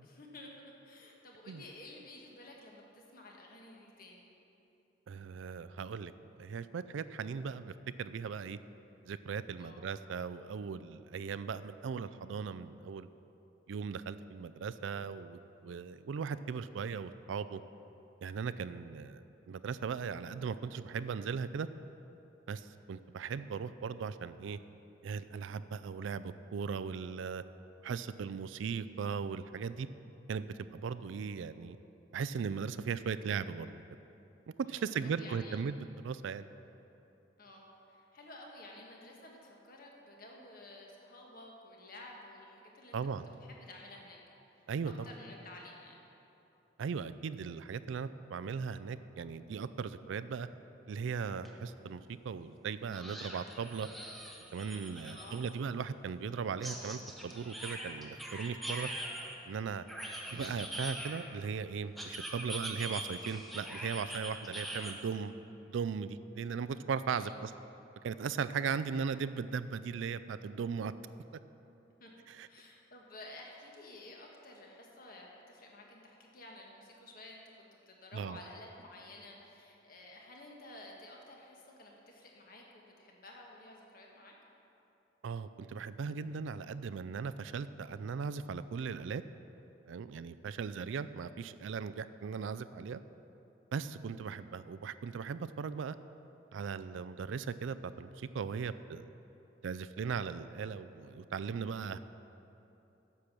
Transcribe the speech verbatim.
طب قُل لي إمم. إيه اللي بييجي في بالك لمّا بتسمع الأغاني دي تاني؟ آآ هاقول لِك، هي شوية حاجات حنين بقى بافتكر بيها بقى إيه، ذكريات آه. المدرسة وأول أيام بقى من أول الحضانة، من أول يوم دخلت فيه المدرسة و و والواحد كِبِر شوية وأصحابه، يعني أنا كان المدرسة بقى على قد ما كنتش باحب أنزلها كده، بس كنت باحب أروح برضه عشان إيه، آآ الألعاب بقى ولعب الكورة وال حصة الموسيقى والحاجات دي، كانت بتبقى برضه إيه، يعني باحس إن المدرسة فيها شوية لعب برضه كده، ما كنتش لسه حلو كبرت يعني واهتميت بالدراسة يعني. آه، حلو أوي، يعني المدرسة بتفكّرك بجو صحابك واللعب والحاجات اللي أنت كنت طبعًا، بتحب تعملها هناك، أيوه أكتر طبعًا. من التعليم يعني. أيوه أكيد، الحاجات اللي أنا كنت باعملها هناك يعني دي أكتر ذكريات بقى، اللي هي حصة الموسيقى وإزاي بقى نضرب على الطبلة، كمان الطبلة دي بقى الواحد كان بيضرب عليها كمان في الطابور وكده، كان اختاروني في مرّة إن أنا في بقى بتاعة كده اللي هي إيه، مش الطبلة بقى اللي هي بعصايتين، لأ اللي هي بعصاية واحدة اللي هي بتعمل دُم، دُم دي، لإن أنا ما كنتش باعرف أعزف أصلًا، فكانت أسهل حاجة عندي إن أنا أدِب الدَبّة دي اللي هي بتاعة الدُم على الطبلة. طب احكِ لي إيه أكتر حصة بتفرق معاك؟ أنت حكيت لي عن الموسيقى شوية، أنتم كنتم بتتدربوا آه. على آلات معيّنة، آآ هل أنت دي أكتر حصة كانت بتفرق معاك وبتحبها وليها ذكريات معاك؟ آه، كنت باحبها جدًا على قد ما إن أنا فشلت إن أنا أعزف على كل الآلات. فاهم، يعني فشل ذريع، ما فيش آلة نجحت إن أنا أعزف عليها، بس كنت باحبها، وباح كنت باحب أتفرّج بقى على المُدرّسة كده بتاعة الموسيقى وهي بت بتعزف لنا على الآلة و وتعلّمنا بقى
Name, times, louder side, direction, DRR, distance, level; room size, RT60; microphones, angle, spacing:
voice 1, 0.0-4.3 9.6-9.9 34.7-35.6 37.4-43.0 43.4-44.2 44.6-44.7 45.0-46.0 55.0-55.4 67.1-67.3 72.0-72.1 72.5-84.3, left 1 dB, 50° left, -1 dB, 1.4 m, -52 dB
voice 2, 5.1-6.1 6.4-8.6 9.1-13.1 13.7-17.6 18.2-21.7 22.5-24.6 25.0-27.4 27.8-29.9 30.3-31.8 32.1-33.7 34.7-36.4 42.9-43.3 44.7-44.9 46.8-50.5 50.9-53.9 54.5-58.9 59.5-59.9 60.3-65.3 65.7-67.5 68.0-70.9 72.3-72.5 78.1-78.4 85.2-89.2 89.9-93.0 93.7-96.0 96.5-99.1 99.6-102.0, right 6 dB, 75° right, 14 dB, 0.3 m, -38 dB
sound 1, 51.4-51.5 51.9-52.0 52.9-55.5 56.6-59.3 59.9-61.4 62.0-64.9, right 1 dB, ahead, 0.8 m, -42 dB
9.9 x 7.0 x 6.1 m, 3.0 s
head